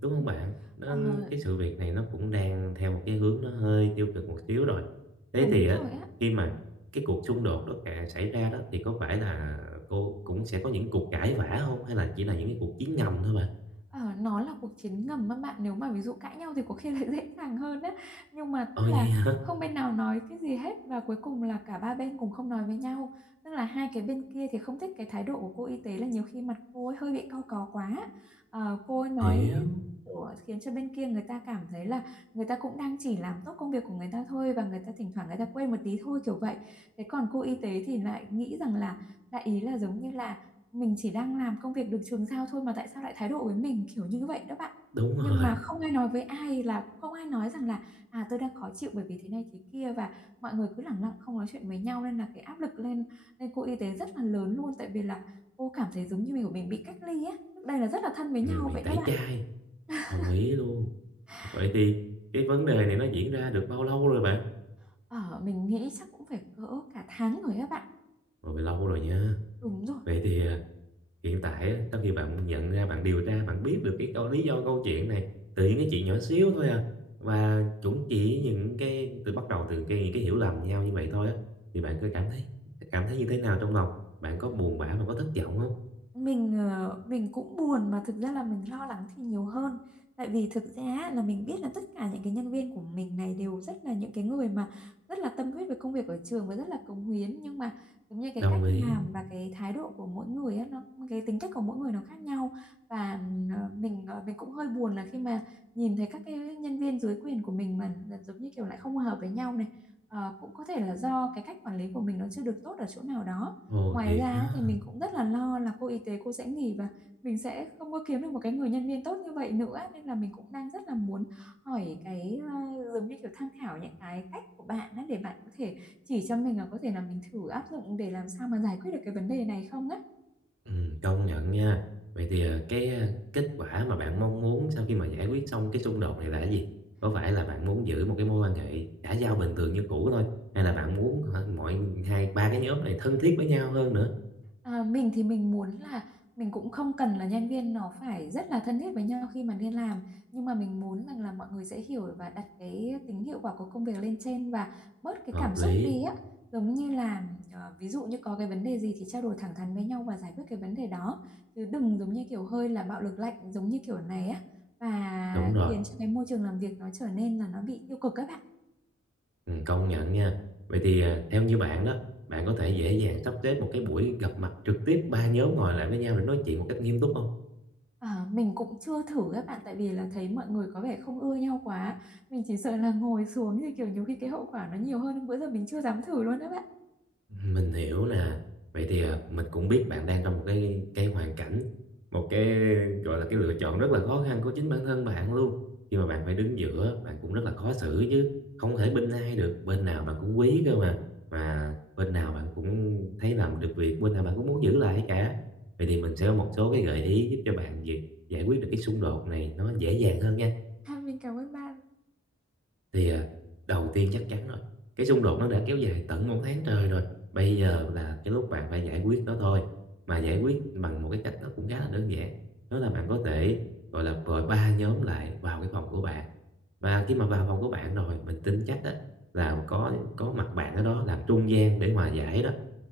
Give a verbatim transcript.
đúng hông bạn? Nó Ờ. cái sự việc này nó cũng đang theo một cái hướng nó hơi tiêu cực một xíu rồi. Thế Đúng thì á, rồi á. khi mà cái cuộc xung đột đó cà xảy ra đó, thì có phải là cô cũng sẽ có những cuộc cãi vã hông? Hay là chỉ là những cái cuộc chiến ngầm thôi bạn? Ờ, nó là cuộc chiến ngầm á bạn. Nếu mà ví dụ cãi nhau thì có khi lại dễ dàng hơn á. Nhưng mà tức Ồ, vậy là hả? không bên nào nói cái gì hết và cuối cùng là cả ba bên cùng không nói với nhau. Tức là hai cái bên kia thì không thích cái thái độ của cô y tế là nhiều khi mặt cô ấy hơi bị cau có quá. Ờ, cô ấy nói, Hiểu. kiểu, khiến cho bên kia người ta cảm thấy là người ta cũng đang chỉ làm tốt công việc của người ta thôi và người ta thỉnh thoảng người ta quên một tí thôi, kiểu vậy. Thế còn cô y tế thì lại nghĩ rằng là đại ý là giống như là mình chỉ đang làm công việc được trường giao thôi mà tại sao lại thái độ với mình, kiểu như vậy đó bạn. Đúng Nhưng mà rồi. không ai nói với ai là không ai nói rằng là "À, tôi đang khó chịu bởi vì thế này thế kia" và mọi người cứ lẳng lặng không nói chuyện với nhau nên là cái áp lực lên lên cô y tế rất là lớn luôn. Tại vì là cô cảm thấy giống như, kiểu, mình bị cách ly á, trước đây là rất là thân với Ừm, nhau bị vậy đó tẩy bạn. chay, đồng ý luôn. Vậy thì cái vấn đề này nó diễn ra được bao lâu rồi bạn? Ờ, mình nghĩ chắc cũng phải cỡ cả tháng rồi á bạn. Ôi, lâu rồi nha. Đúng rồi. Vậy thì, à, hiện tại á, sau khi bạn nhận ra, bạn điều tra, bạn biết được cái câu lý do câu chuyện này từ những cái chuyện nhỏ xíu thôi à, và cũng chỉ những cái từ bắt đầu từ cái những cái hiểu lầm nhau như vậy thôi á, thì bạn có cảm thấy cảm thấy như thế nào trong lòng? Bạn có buồn bã, bạn có thất vọng hông? Mình, ờ, mình cũng buồn mà thực ra là mình lo lắng thì nhiều hơn. Tại vì thực ra á là mình biết là tất cả những cái nhân viên của mình này đều rất là những cái người mà rất là tâm huyết với công việc ở trường và rất là cống hiến. Nhưng mà giống như cái cách Đồng ý. làm và cái thái độ của mỗi người á, nó cái tính cách của mỗi người nó khác nhau. Và, ờ, mình, ờ, mình cũng hơi buồn là khi mà nhìn thấy các cái nhân viên dưới quyền của mình mà là, giống như kiểu, lại không hợp với nhau này. Ờ, cũng có thể là do cái cách quản lý của mình nó chưa được tốt ở chỗ nào đó. Ồ, Ngoài thiệt ra á thì ha! mình cũng rất là lo là cô y tế cô sẽ nghỉ và mình sẽ không có kiếm được một cái người nhân viên tốt như vậy nữa. Nên là mình cũng đang rất là muốn hỏi cái, ơ, giống như kiểu, tham khảo những cái cách của bạn á, để bạn có thể chỉ cho mình là có thể là mình thử áp dụng để làm sao mà giải quyết được cái vấn đề này không á? Ừm, công nhận nha. Vậy thì, à, cái, a, kết quả mà bạn mong muốn sau khi mà giải quyết xong cái xung đột này là cái gì? Có phải là bạn muốn giữ một cái mối quan hệ xã giao bình thường như cũ thôi, hay là bạn muốn hả mọi hai ba cái nhóm này thân thiết với nhau hơn nữa? À, mình thì mình muốn là mình cũng không cần là nhân viên nó phải rất là thân thiết với nhau khi mà đi làm, nhưng mà mình muốn rằng là mọi người sẽ hiểu và đặt cái tính hiệu quả của công việc lên trên và bớt cái cảm Hợp xúc lý. đi á. Giống như là, ờ, ví dụ như có cái vấn đề gì thì trao đổi thẳng thắn với nhau và giải quyết cái vấn đề đó, chứ đừng, giống như kiểu, hơi là bạo lực lạnh giống như kiểu này á, và Đúng rồi. khiến cho cái môi trường làm việc nó trở nên là nó bị tiêu cực á bạn. Ừm, công nhận nha. Vậy thì, à, theo như bạn đó, bạn có thể dễ dàng sắp xếp một cái buổi gặp mặt trực tiếp ba nhóm ngồi lại với nhau để nói chuyện một cách nghiêm túc hông? À, mình cũng chưa thử á bạn, tại vì là thấy mọi người có vẻ không ưa nhau quá. Mình chỉ sợ là ngồi xuống thì, kiểu, nhiều khi cái hậu quả nó nhiều hơn nên bữa giờ mình chưa dám thử luôn á bạn. Ừm, mình hiểu nè. Vậy thì, à, mình cũng biết bạn đang trong một cái cái hoàn cảnh, một cái, gọi là, cái lựa chọn rất là khó khăn của chính bản thân bạn luôn. Khi mà bạn phải đứng giữa, bạn cũng rất là khó xử chứ, không thể bênh ai được, bên nào bạn cũng quý cơ mà, mà bên nào bạn cũng thấy làm được việc, bên nào bạn cũng muốn giữ lại cả. Vậy thì mình sẽ có một số cái gợi ý giúp cho bạn việc giải quyết được cái xung đột này nó dễ dàng hơn nha. À, mình cảm ơn bạn. Thì, à, đầu tiên chắc chắn rồi, cái xung đột nó đã kéo dài tận một tháng trời rồi, bây giờ là cái lúc bạn phải giải quyết nó thôi. Mà giải quyết bằng một cái cách nó cũng khá là đơn giản, đó là bạn có thể, gọi là, gọi ba nhóm lại vào cái phòng của bạn. Và khi mà vào phòng của bạn rồi, mình tin chắc á là có có mặt bạn ở đó làm trung gian để hòa giải đó.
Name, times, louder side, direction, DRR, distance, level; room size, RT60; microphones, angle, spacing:
voice 1, 0.0-4.8 5.3-5.8 6.2-6.5 6.9-13.5 18.8-19.3 29.2-29.8 44.9-45.5 58.4-59.4 60.1-60.9 61.5-61.9 62.3-64.4 68.4-69.4 70.1-70.6 71.2-75.2 75.6-76.8 77.2-81.3 81.7-82.5 82.9-83.9 84.2-85.7 98.4-99.0 113.7-114.7 130.6-131.8 132.1-136.6 137.0-140.3 140.5-144.1 155.3-155.9 165.3-165.7 169.5-170.3 170.7-172.0 172.3-177.3 187.3-188.4 188.7-191.7 192.1-195.5 195.9-198.3 198.6-200.9 201.3-205.3 205.8-208.0 208.3-210.5 212.9-213.2 213.7-214.6 215.0-217.0 217.3-219.6 220.1-222.3 222.7-223.6 223.9-226.2 226.8-228.9 229.3-232.5, right 1 dB, 70° right, 5 dB, 1.6 m, -28 dB
voice 2, 0.9-1.3 5.4-6.0 13.9-19.1 19.5-23.1 23.4-29.6 30.1-39.0 39.3-40.4 40.7-44.7 45.2-55.2 55.6-59.1 59.9-60.5 61.3-61.6 65.1-67.8 69.6-70.0 86.1-89.8 90.2-97.8 98.1-105.4 105.7-109.7 110.1-113.5 113.9-116.9 117.2-130.0 144.6-146.1 146.4-150.0 150.3-156.1 156.5-161.2 161.6-164.4 164.8-168.4 178.0-186.7 210.9-211.8, equal, 5° right, 2 dB, 1.2 m, -33 dB
26.0 x 10.5 x 4.4 m, 0.89 s
head